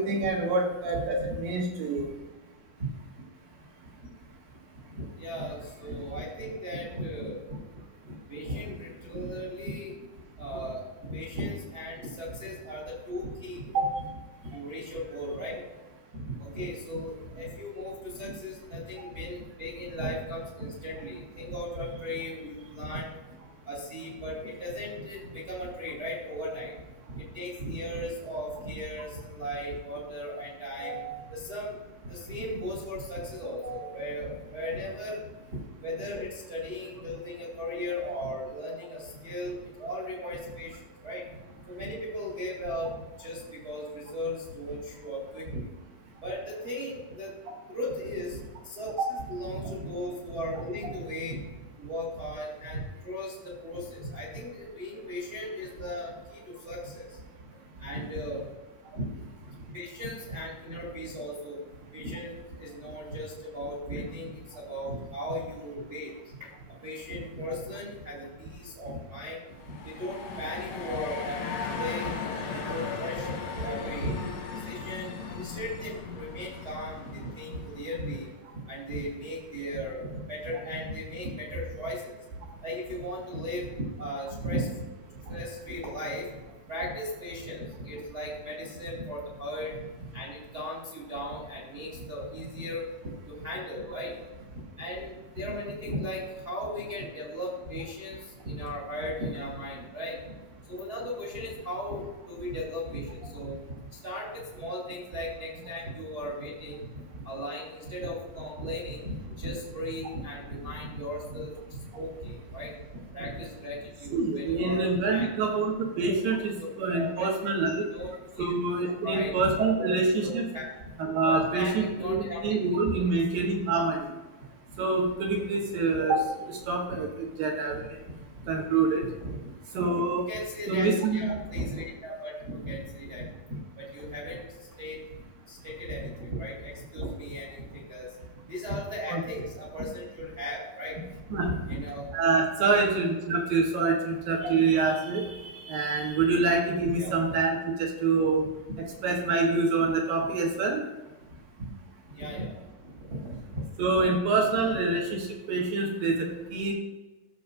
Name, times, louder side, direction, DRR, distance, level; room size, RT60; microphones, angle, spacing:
voice 1, 0.0-2.1 13.7-13.9 49.0-49.1 114.1-117.8 118.4-120.4 121.0-124.1 124.8-128.0 128.5-129.0 129.7-130.2 130.7-131.3 139.1-139.2 141.3-141.5 142.1-148.5 149.0-150.8 153.8-156.7, right 3 dB, 70° right, 1 dB, 2.3 m, -26 dB
voice 2, 0.9-1.3 5.0-7.6 8.0-10.0 10.4-13.6 14.5-15.6 16.1-23.1 23.6-26.7 27.1-31.8 32.0-35.2 35.5-41.2 41.7-45.7 46.2-47.3 47.7-57.1 57.8-58.4 58.9-59.3 59.7-61.6 61.9-66.1 66.4-66.5 66.8-72.1 72.5-74.2 74.5-78.3 78.5-82.2 82.6-84.9 85.3-86.2 86.7-89.9 90.1-92.9 93.2-94.2 94.8-98.2 98.4-100.2 100.7-103.5 104.0-112.7 113.1-115.3 116.5-117.3 117.6-118.1 118.3-118.5 119.0-119.9 120.2-120.6 121.2-123.1 125.9-126.0 126.9-127.0 127.7-127.8 128.4-128.5 129.2-129.9 130.3-134.4 134.8-135.0 135.5-138.1 138.5-141.0 141.3-142.1 142.6-143.0 143.8-143.9 144.4-144.5 146.9-147.4 148.7-148.8 151.6-151.7 152.1-152.5 153.0-153.7 154.4-154.8, equal, 35° right, -6 dB, 1.7 m, -36 dB
sound 1, 69.5-78.2, left 5 dB, 85° left, 3.6 m, -37 dB
16.0 x 7.0 x 2.6 m, 1.1 s
omnidirectional pair, 5.5 m